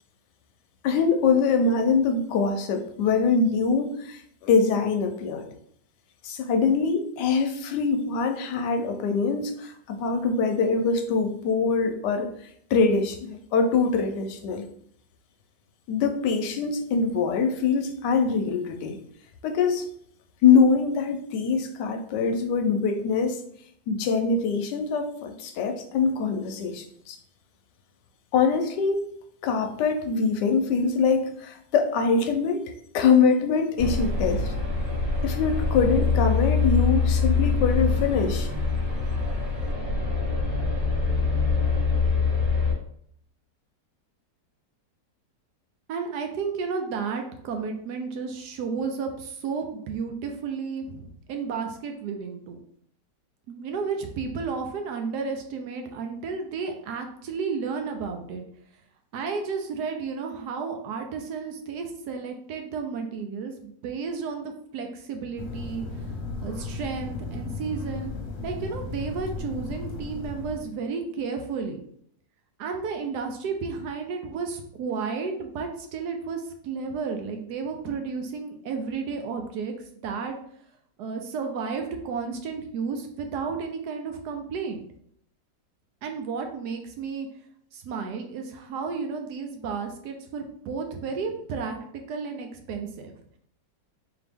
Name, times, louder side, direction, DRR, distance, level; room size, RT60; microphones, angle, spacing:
voice 1, 0.8-5.5 6.2-12.3 12.7-14.7 15.9-19.0 19.4-19.8 20.4-23.4 23.9-27.2 28.3-29.0 29.4-32.6 32.9-34.5 35.2-38.5, left 5 dB, 75° left, 6 dB, 1.1 m, -23 dB
sound 1, 33.8-42.7, left 4 dB, 85° right, 2.1 m, -24 dB
voice 2, 45.9-52.6 53.5-58.4 59.1-66.1 66.4-68.1 68.4-71.8 72.6-79.7 80.0-80.3 81.0-84.8 86.0-87.3 87.7-93.1, right 5 dB, 70° right, 4 dB, 1.1 m, -32 dB
sound 2, 65.4-70.6, left 3 dB, 55° left, 1.0 m, -35 dB
3.9 x 2.8 x 3.5 m, 0.66 s
omnidirectional pair, 1.9 m